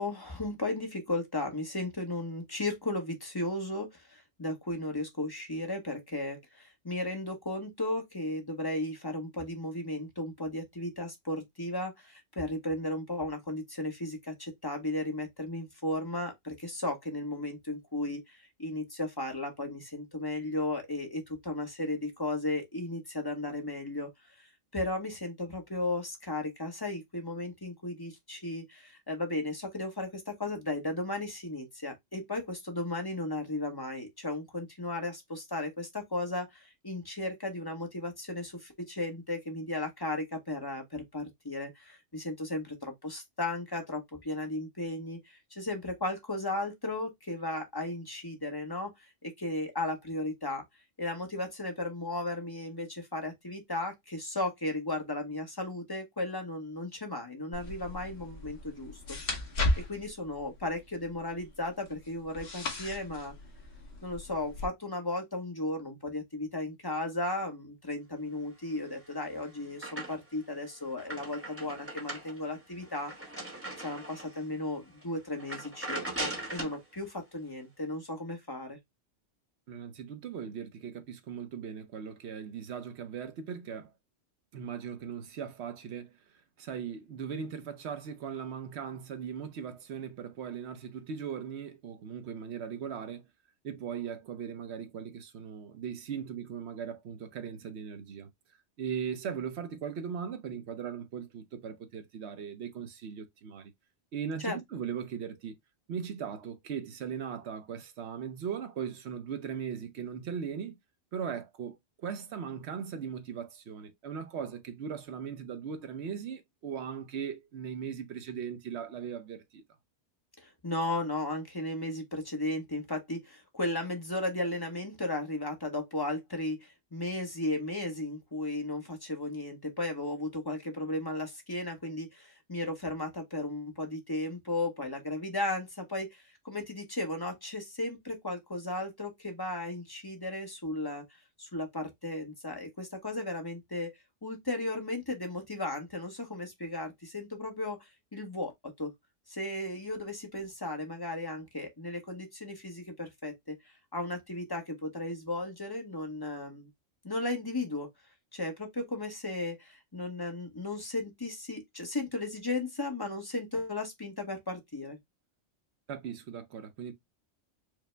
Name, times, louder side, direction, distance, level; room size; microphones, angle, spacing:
voice 1, 0.0-24.1 24.4-24.5 24.7-48.9 49.2-50.6 51.0-59.2 59.9-63.3 64.0-73.1 73.8-78.8 104.4-104.6 120.4-141.0 141.4-143.9 144.2-148.5 148.8-148.9 149.3-153.5 153.9-156.7 157.0-157.9 158.3-165.0, left 2 dB, 20° left, 0.8 m, -35 dB
sound 1, 57.5-64.7, left 2 dB, 60° left, 1.4 m, -36 dB
sound 2, 68.9-70.4 70.8-74.4 74.9-75.0 75.4-76.8, right 1 dB, 10° right, 0.9 m, -40 dB
voice 2, 79.7-83.9 84.5-86.1 86.6-93.2 93.6-98.3 98.8-103.7 104.1-105.6 105.9-110.7 111.1-111.8 112.0-119.6 165.9-166.9, right 7 dB, 65° right, 0.9 m, -38 dB
5.0 x 2.1 x 3.2 m
omnidirectional pair, 1.3 m